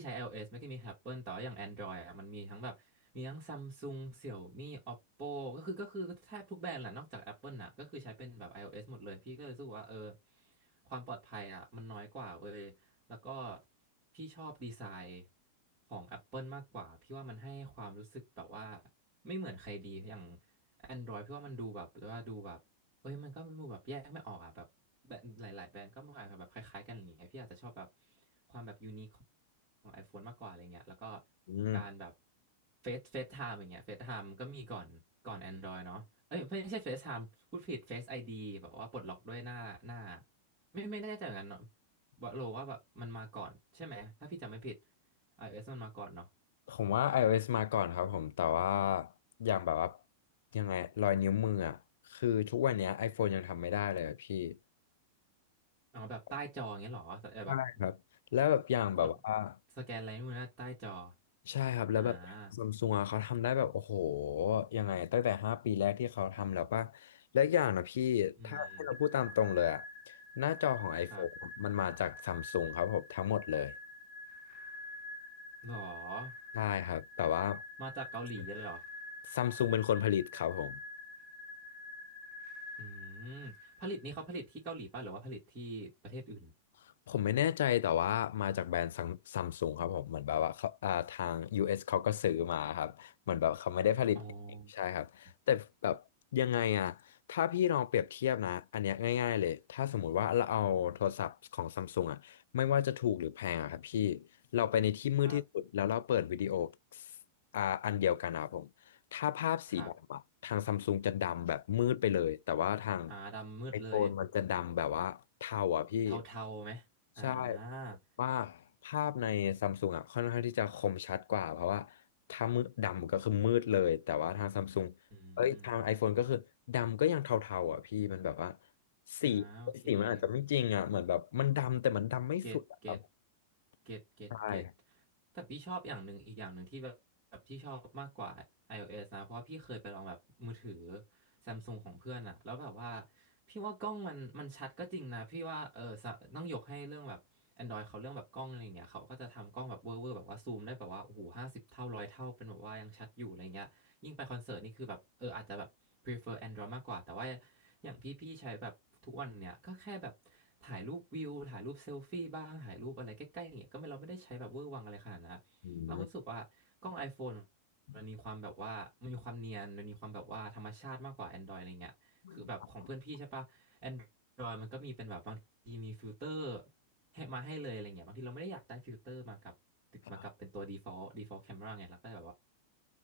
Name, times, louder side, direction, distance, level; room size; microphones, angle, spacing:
voice 1, 0.0-2.9 3.1-10.2 10.9-12.7 13.1-13.6 14.1-15.2 15.9-18.8 19.2-20.4 20.9-22.6 23.0-24.6 25.1-27.9 28.5-29.2 29.8-31.2 31.7-32.1 32.8-35.0 35.2-36.0 36.3-40.2 40.7-41.7 42.2-44.8 45.4-46.3 55.9-57.6 59.0-59.1 59.9-61.1 62.0-62.5 68.4-68.9 71.1-71.2 75.6-76.3 77.8-78.8 82.8-86.5 94.2-94.7 105.2-105.4 109.7-109.9 113.1-114.1 116.1-116.8 117.2-118.0 125.2-125.7 129.2-130.2 132.4-132.6 132.8-133.0 133.8-134.6 135.3-137.0 137.3-138.4 138.7-141.0 141.4-147.2 147.6-155.7 156.0-158.7 159.0-165.4 165.9-166.5 166.8-167.5 167.9-171.9 172.3-174.1 174.4-175.4 175.7-176.6 177.1-179.5 180.1-182.3, right 2 dB, 35° right, 2.4 m, -44 dB
voice 2, 31.5-31.8 46.7-49.1 49.4-50.0 50.5-51.8 52.1-54.6 57.5-57.9 58.3-59.5 61.5-62.2 62.5-69.8 70.4-73.7 76.5-77.6 79.3-80.8 87.1-94.3 94.7-96.0 96.3-97.0 97.3-104.3 104.5-107.0 107.5-108.7 109.1-113.1 113.7-116.2 117.2-117.6 118.2-121.9 122.3-125.0 125.4-128.6 129.1-129.5 129.7-132.5 132.9-133.0 134.3-134.7 165.6-166.1 167.9-168.0 172.2-172.5 180.1-180.2, left 10 dB, 75° left, 0.3 m, -32 dB
sound 1, 68.5-84.1, left 2 dB, 45° left, 1.8 m, -47 dB
3.5 x 2.9 x 3.5 m
hypercardioid pair, 110°, 0 cm